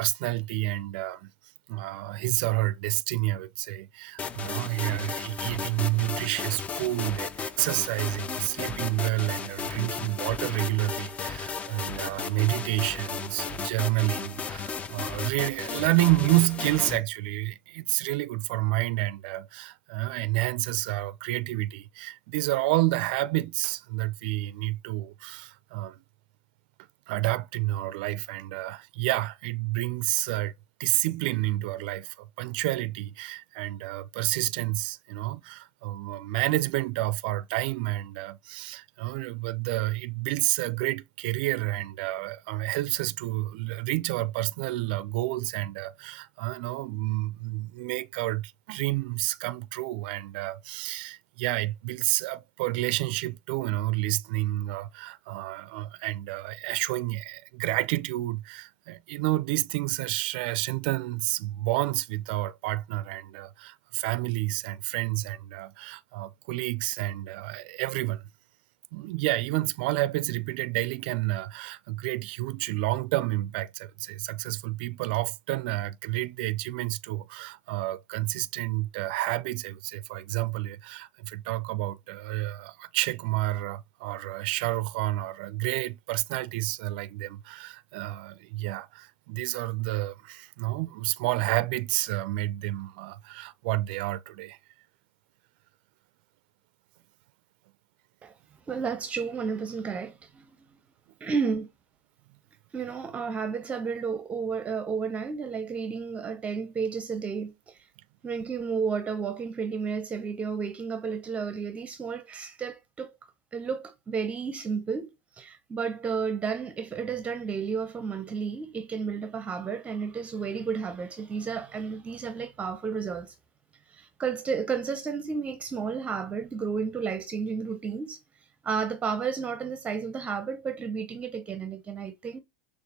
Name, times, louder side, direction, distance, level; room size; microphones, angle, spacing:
voice 1, 0.0-1.3 1.7-26.0 27.1-30.5 30.8-68.2 68.9-94.6, right 18 dB, 60° right, 0.4 m, -29 dB
sound 1, 4.2-17.0, left 5 dB, 25° left, 0.5 m, -35 dB
voice 2, 98.7-100.5 101.2-101.7 102.7-107.8 108.2-113.1 113.5-123.3 123.9-128.2 128.6-132.4, right 5 dB, 25° right, 0.6 m, -32 dB
6.5 x 2.4 x 2.8 m
hypercardioid pair, 100°, 6 cm